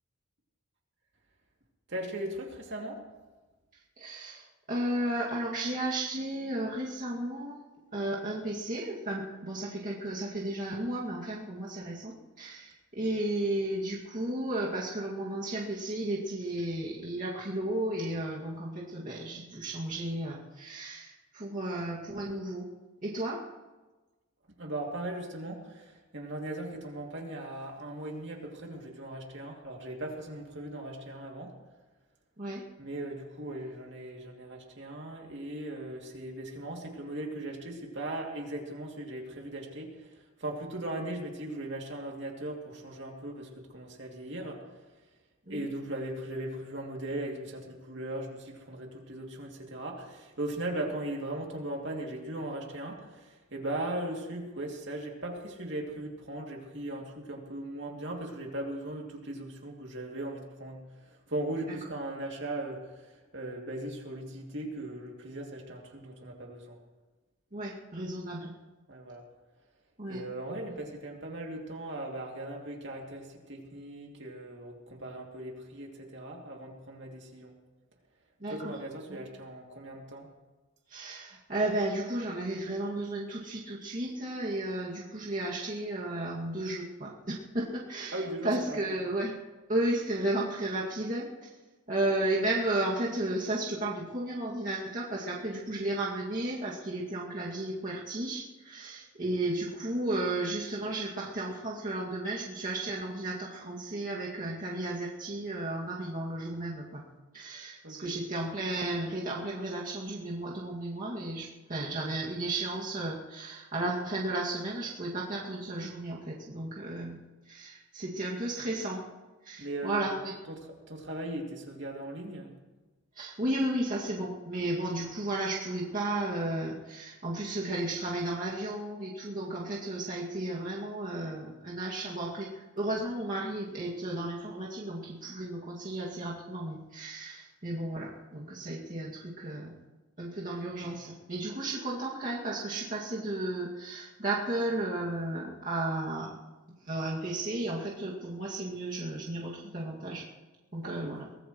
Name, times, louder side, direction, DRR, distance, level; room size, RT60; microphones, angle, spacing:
voice 1, 1.9-3.0 24.6-31.5 32.8-44.6 45.5-66.8 68.9-69.2 70.1-77.5 78.5-80.3 88.1-88.8 107.8-108.2 119.6-120.0 120.5-122.5 140.8-140.9 150.8-151.1, right 1 dB, 55° right, 0 dB, 2.7 m, -38 dB
voice 2, 4.0-7.6 7.9-22.7 23.0-23.5 32.4-32.6 45.5-45.7 61.7-61.8 67.5-68.5 70.0-70.2 78.4-78.8 79.1-79.2 80.9-89.4 89.7-91.5 91.9-107.0 107.3-117.2 117.5-119.1 119.4-120.3 123.2-139.7 140.2-146.4 146.8-150.2 150.7-151.3, right 1 dB, 40° right, -5 dB, 2.3 m, -34 dB
23.5 x 19.0 x 3.2 m, 1.2 s
head